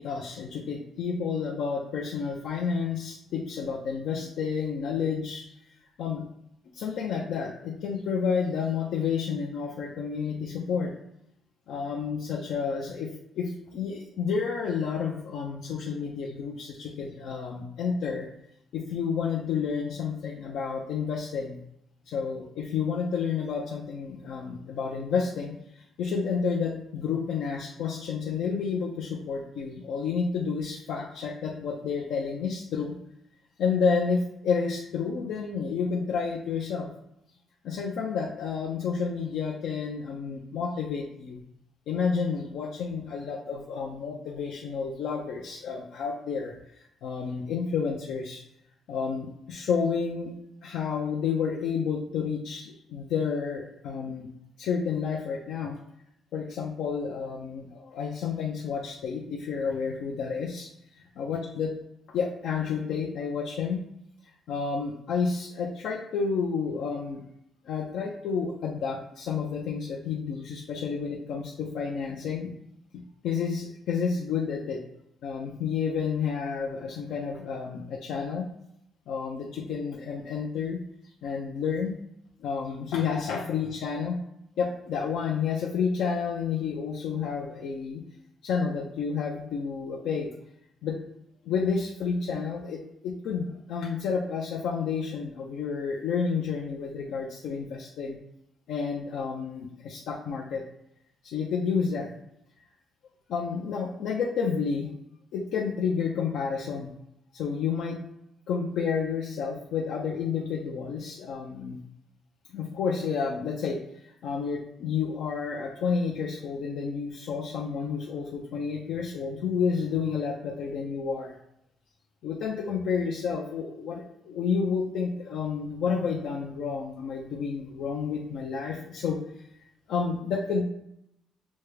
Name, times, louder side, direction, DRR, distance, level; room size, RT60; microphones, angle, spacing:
voice 1, 0.0-5.4 6.0-6.2 6.7-10.9 11.7-18.3 18.7-21.6 22.1-32.9 33.6-36.9 37.6-41.4 41.9-48.4 48.9-50.3 50.6-54.3 54.6-55.8 56.3-60.7 61.2-61.7 62.1-63.8 64.5-67.2 67.7-72.5 73.2-74.8 75.2-78.5 79.1-80.8 81.2-81.9 82.4-84.1 84.6-88.0 88.4-90.3 90.8-91.0 91.4-98.2 98.7-100.6 101.2-102.1 103.3-104.9 105.3-106.9 107.3-108.0 108.5-111.8 112.5-113.8 114.2-121.3 122.2-129.2 129.9-130.6, left 6 dB, 80° left, -2 dB, 0.6 m, -30 dB
6.3 x 2.3 x 3.2 m, 0.79 s
cardioid pair, 90°, 0 cm